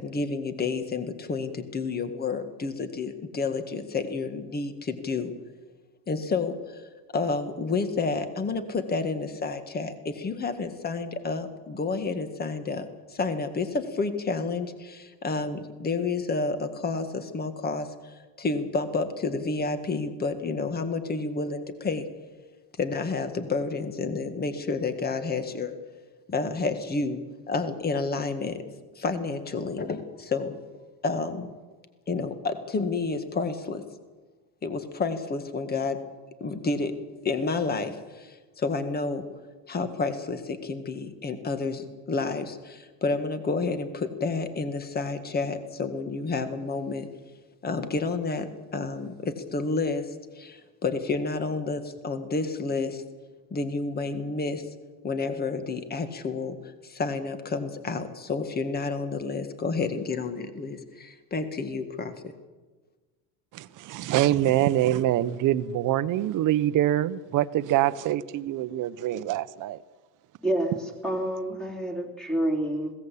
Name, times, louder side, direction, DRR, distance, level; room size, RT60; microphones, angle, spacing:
voice 1, 0.0-5.3 6.1-6.8 7.1-22.1 22.8-25.7 26.3-27.2 27.5-28.6 29.0-30.6 31.0-31.5 32.1-33.8 34.6-36.0 36.4-36.9 37.2-39.2 39.7-47.1 47.6-50.1 50.4-53.0 53.5-54.7 55.0-62.1, left 4 dB, 25° left, 9 dB, 1.9 m, -30 dB
voice 2, 63.5-69.8, right 13 dB, 50° right, 14 dB, 0.9 m, -25 dB
voice 3, 70.4-70.8 71.0-72.9, right 1 dB, ahead, 0 dB, 3.5 m, -28 dB
21.0 x 17.5 x 8.4 m, 1.3 s
cardioid pair, 145°, 40 cm